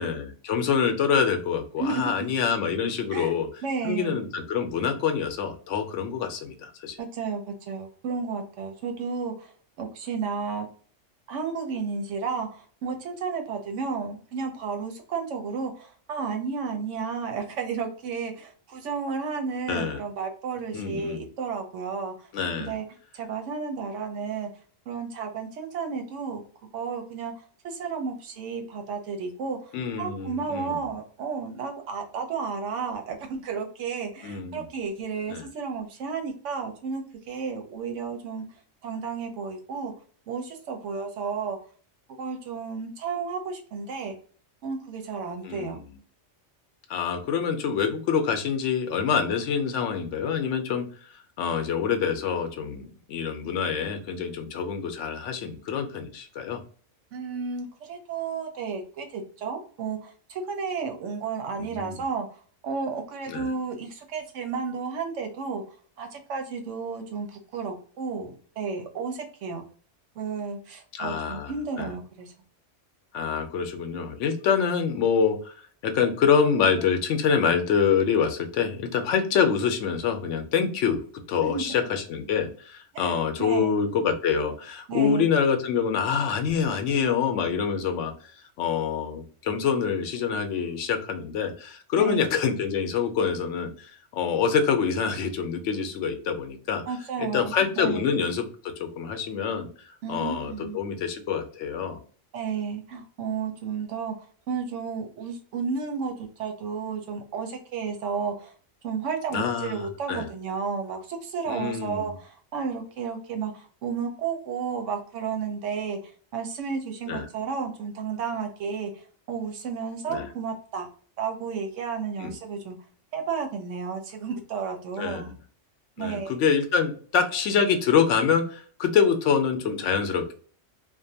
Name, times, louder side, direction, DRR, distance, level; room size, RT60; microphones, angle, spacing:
voice 1, 0.0-3.5 3.8-7.0 19.7-20.0 20.7-21.3 22.3-22.7 29.7-30.9 34.2-34.7 35.3-35.5 45.4-45.9 46.9-50.9 51.4-56.6 61.6-62.0 63.3-63.5 70.9-71.5 71.8-71.9 73.1-75.6 75.8-81.0 81.3-88.1 88.6-96.8 97.2-102.0 109.3-110.3 111.5-112.1 117.1-117.3 120.1-120.3 122.2-122.3 125.0-125.3 126.0-130.3, left 6 dB, 80° left, 6 dB, 0.9 m, -26 dB
voice 2, 1.8-2.1 3.1-3.3 3.6-4.2 7.0-10.7 11.3-22.3 22.6-22.8 23.1-24.5 24.9-26.4 26.7-38.4 38.8-39.9 40.3-41.6 42.2-44.1 44.6-45.8 57.1-62.3 62.6-65.6 66.0-69.6 70.2-72.3 81.4-81.6 82.9-83.8 84.9-85.3 92.0-92.2 96.9-98.2 100.0-100.8 102.3-104.2 104.5-108.5 108.8-120.9 121.2-122.8 123.1-125.3 126.0-126.4, right 5 dB, 85° right, 4 dB, 1.0 m, -32 dB
2.6 x 2.1 x 2.6 m, 0.43 s
omnidirectional pair, 1.2 m